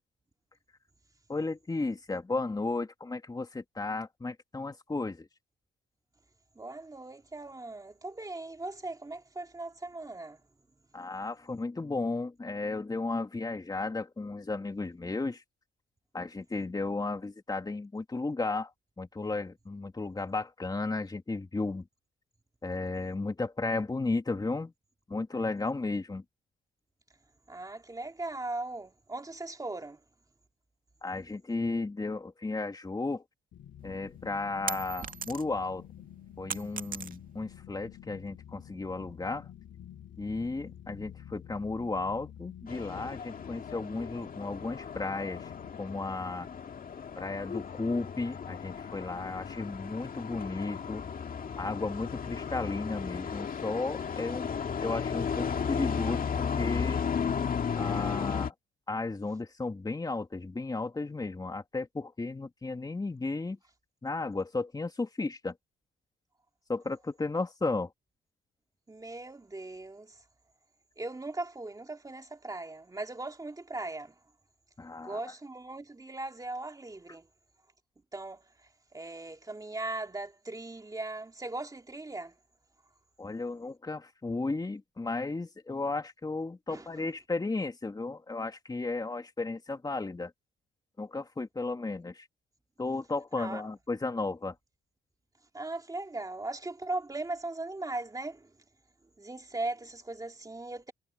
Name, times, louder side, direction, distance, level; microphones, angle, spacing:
voice 1, 1.3-5.3 10.9-15.4 16.1-18.7 19.0-21.9 22.6-24.7 25.1-26.2 31.0-33.2 33.8-35.8 36.4-39.5 40.2-45.5 45.8-46.5 47.2-51.0 51.6-54.5 54.8-57.0 57.7-58.5 58.9-63.6 64.0-65.5 66.7-67.9 74.8-75.3 83.2-90.3 91.0-92.3 92.8-94.5, left 3 dB, 20° left, 2.5 m, -34 dB
voice 2, 6.6-10.4 27.5-30.0 68.9-70.2 71.0-74.2 75.0-77.3 78.1-82.3 86.7-87.1 93.4-93.6 95.5-98.5 99.2-100.9, right 2 dB, 15° right, 2.5 m, -39 dB
sound 1, 33.5-45.7, left 10 dB, 65° left, 2.4 m, -50 dB
sound 2, 33.9-35.7 36.0-37.5, right 6 dB, 45° right, 2.0 m, -38 dB
sound 3, 42.7-58.5, left 7 dB, 45° left, 2.0 m, -35 dB
cardioid pair, 90°, 20 cm